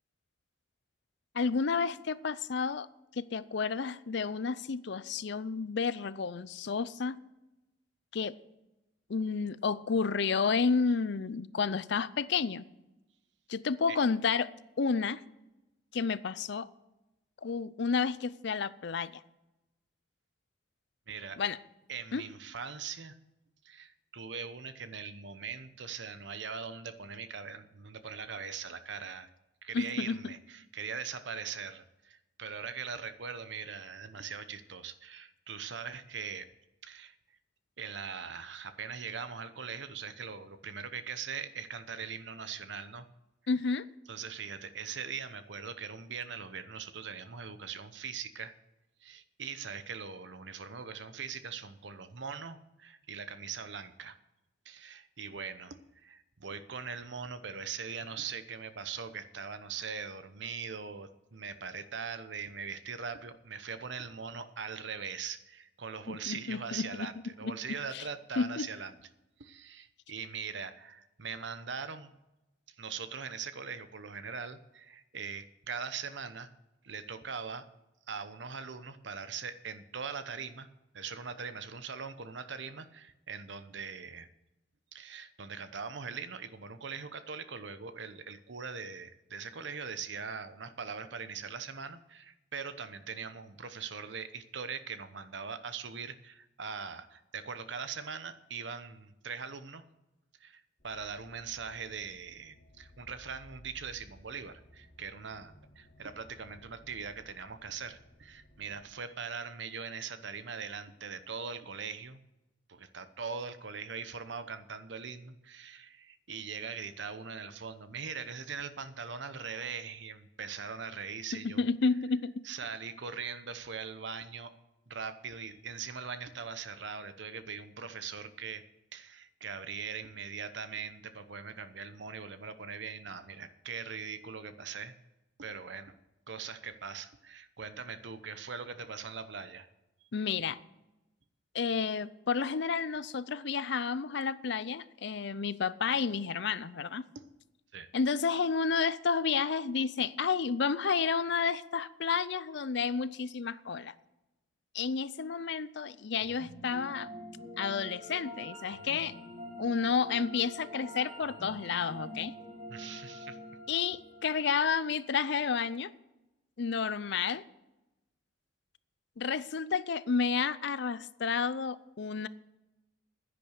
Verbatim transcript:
¿Alguna vez te ha pasado que te acuerdas de una situación vergonzosa que mm, ocurrió en cuando estabas pequeño? Yo te puedo contar una que me pasó cu- una vez que fui a la playa. Mira, Bueno, en mi ¿mm? infancia tuve una que en el momento, o sea, no hallaba dónde poner mi cabeza, dónde poner la cabeza, la cara. Quería irme, quería desaparecer. Pero ahora que la recuerdo, mira, es demasiado chistoso. Tú sabes que en la, apenas llegamos al colegio, tú sabes que lo, lo primero que hay que hacer es cantar el himno nacional, ¿no? Ujú. Entonces, fíjate, ese día me acuerdo que era un viernes, los viernes nosotros teníamos educación física. Y sabes que lo- los uniformes de educación física son con los monos y la camisa blanca. Y bueno, voy con el mono, pero ese día no sé qué me pasó, que estaba, no sé, dormido, me paré tarde y me vestí rápido. Me fui a poner el mono al revés, con los bolsillos hacia adelante. Los bolsillos de atrás estaban hacia adelante. Y mira, me mandaron, nosotros en ese colegio, por lo general, eh, cada semana le tocaba a unos alumnos pararse en toda la tarima. Eso era una tarima, eso era un salón con una tarima en donde, donde cantábamos el himno y como era un colegio católico, luego el, el cura de, de ese colegio decía unas palabras para iniciar la semana, pero también teníamos un profesor de historia que nos mandaba a subir a, de acuerdo, cada semana iban tres alumnos para dar un mensaje de un refrán, un dicho de Simón Bolívar, que era una, era prácticamente una actividad que teníamos que hacer. Mira, fue pararme yo en esa tarima delante de todo el colegio, porque está todo el colegio ahí formado cantando el himno, y llega a gritar uno en el fondo, mira, que se tiene el pantalón al revés, y empezaron a reírse, y yo salí corriendo, fui al baño rápido, y encima el baño estaba cerrado, le tuve que pedir a un profesor que que abriera inmediatamente para poderme cambiar el mono y volverme a poner bien. Y nada, mira, qué ridículo que pasé. Pero bueno, cosas que pasan. Cuéntame tú, ¿qué fue lo que te pasó en la playa? Mira, eh, por lo general nosotros viajábamos a la playa, eh, mi papá y mis hermanos, ¿verdad? Sí. Entonces en uno de estos viajes dicen, ay, vamos a ir a una de estas playas donde hay muchísimas olas. En ese momento ya yo estaba adolescente y sabes que uno empieza a crecer por todos lados, ¿ok? Y cargaba mi traje de baño normal. Resulta que me ha arrastrado una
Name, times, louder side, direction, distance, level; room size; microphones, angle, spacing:
voice 1, 1.3-2.9 3.1-7.2 8.1-8.4 9.1-12.6 13.5-14.5 14.8-15.2 15.9-16.7 17.4-19.2 21.4-21.6 22.1-22.2 29.7-30.3 43.5-43.9 66.1-67.6 67.9-68.0 68.4-68.7 121.3-122.4 140.1-140.6 141.5-147.1 147.9-153.9 154.7-157.1 157.6-159.1 159.6-162.3 163.7-165.9 166.6-167.4 169.2-172.3, left 5 dB, 65° left, 0.5 m, -31 dB
voice 2, 21.1-21.4 21.9-23.2 23.6-29.3 29.6-36.5 36.8-37.1 37.8-43.1 44.1-48.5 49.0-54.2 54.6-68.9 69.4-72.1 72.8-76.5 76.8-77.6 78.1-80.7 80.9-84.3 84.9-99.8 100.4-112.2 112.7-121.7 122.4-124.5 124.9-128.6 128.9-134.9 135.4-135.9 136.3-139.7 147.1-147.3 147.7-147.9 162.7-163.4, right 6 dB, 70° right, 0.9 m, -41 dB
sound 1, 100.8-108.9, left 1 dB, 40° left, 2.6 m, -58 dB
sound 2, 156.2-165.4, left 1 dB, 40° right, 5.4 m, -46 dB
10.5 x 10.0 x 6.6 m
head